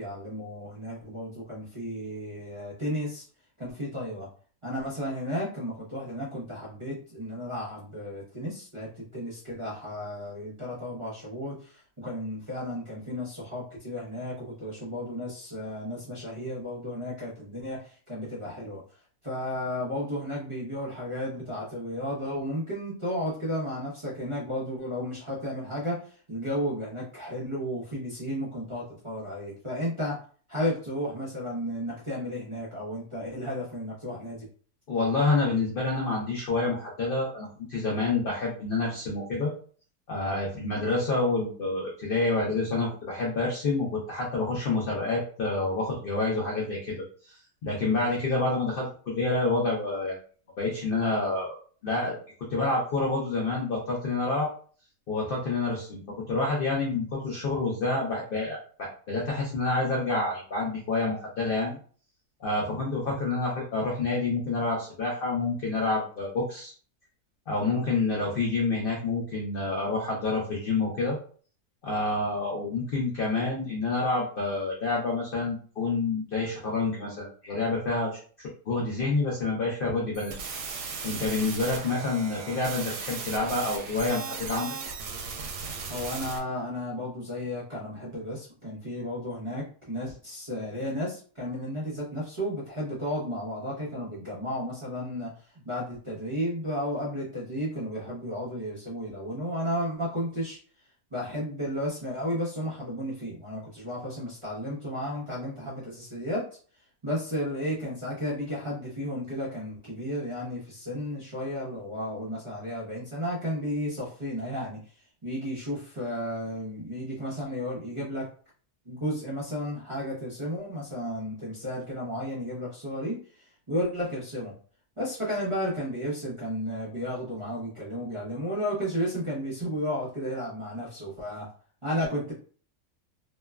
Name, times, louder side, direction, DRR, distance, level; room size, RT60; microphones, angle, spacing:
voice 1, 0.0-3.2 3.6-4.3 4.6-18.8 19.2-30.1 30.5-34.5 85.9-100.6 101.1-106.4 107.0-118.3 118.8-124.5 125.0-131.5 131.8-132.3, equal, 30° right, -9 dB, 0.6 m, -33 dB
voice 2, 34.9-39.5 40.1-50.2 50.6-51.6 51.8-52.2 52.5-54.5 55.1-61.8 62.4-66.7 67.5-71.2 71.8-78.1 78.4-80.4 81.0-84.8, left 3 dB, 80° left, -2 dB, 0.4 m, -28 dB
sound 1, 80.1-86.4, right 5 dB, 80° right, 1.1 m, -37 dB
2.9 x 2.2 x 2.2 m, 0.44 s
omnidirectional pair, 1.7 m